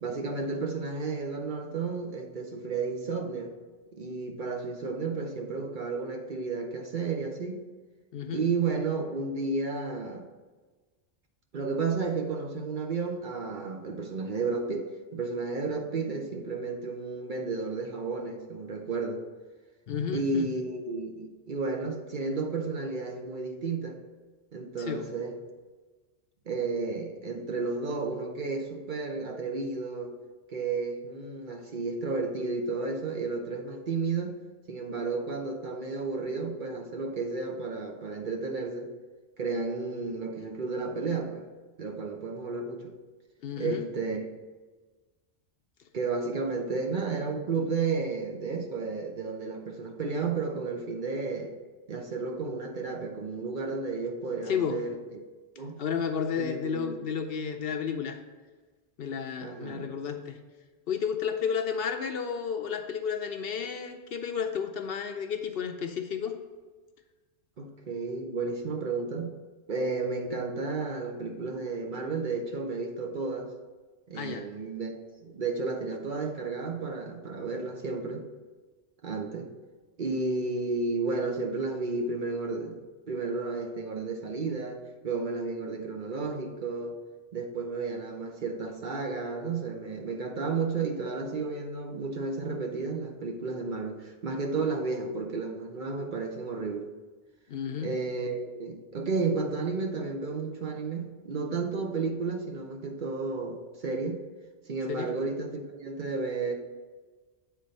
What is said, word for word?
Básicamente el personaje de Edward Norton este, sufría de insomnio y para su insomnio pues siempre buscaba alguna actividad que hacer y así. Uh-huh. Y bueno, un día lo que pasa es que conocen un avión a el personaje de Brad Pitt. El personaje de Brad Pitt es simplemente un vendedor de jabones, según recuerdo. Uh-huh. Y, y bueno, tienen dos personalidades muy distintas. Entonces, sí. eh, entre los dos, uno que es súper atrevido, que es mm, así extrovertido y todo eso, y el otro es más tímido. Sin embargo, cuando está medio aburrido, pues hace lo que sea para, para entretenerse. Crean lo que es el club de la pelea, pues, de lo cual no podemos hablar mucho. Uh-huh. Este, que básicamente, nada, era un club de, de eso, de, de donde las personas peleaban, pero con el fin de, de hacerlo como una terapia, como un lugar donde ellos podrían sí, hacer, ¿no? Ahora me acordé de, de, lo, de lo que de la película, me la, me la recordaste. Oye, ¿te gustan las películas de Marvel o, o las películas de anime? ¿Qué películas te gustan más? ¿De qué tipo en específico? Ok, buenísima pregunta. Eh, me encantan las películas de Marvel, de hecho me he visto todas. Ah, ya. De, de hecho las tenía todas descargadas para, para verlas siempre, antes. Y bueno, siempre las vi primero en orden, primero este, en orden de salida, luego me las vi en orden cronológico, después me veía nada más ciertas sagas, no sé, me, me encantaba mucho y todavía las sigo viendo muchas veces repetidas las películas de Marvel. Más que todas las viejas, porque las más nuevas me parecen horribles. Uh-huh. Eh, ok, en cuanto a anime, también veo mucho anime. No tanto películas, sino más que todo series. Sin embargo, ahorita estoy pendiente de ver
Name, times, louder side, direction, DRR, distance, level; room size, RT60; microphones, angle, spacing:
voice 1, 0.0-3.5 3.9-7.6 8.3-10.2 11.5-19.2 20.1-24.0 24.5-25.4 26.5-30.1 30.5-34.4 34.7-38.9 39.4-41.4 41.8-42.9 43.6-44.2 45.9-51.5 51.9-55.0 55.6-55.8 56.3-57.0 59.4-59.9 67.6-69.3 69.7-73.5 74.1-78.3 79.0-79.5 80.0-82.8 83.1-87.0 87.3-96.9 97.8-104.2 104.7-106.5, right 4 dB, 50° right, 3 dB, 0.8 m, -32 dB
voice 2, 19.9-20.5 24.9-25.1 43.4-43.9 54.5-54.8 55.8-58.2 59.0-60.4 60.9-66.4 74.1-74.5 97.5-97.9 104.9-105.1, left 7 dB, 60° left, 6 dB, 0.8 m, -32 dB
8.5 x 3.9 x 5.3 m, 1.3 s
omnidirectional pair, 1.2 m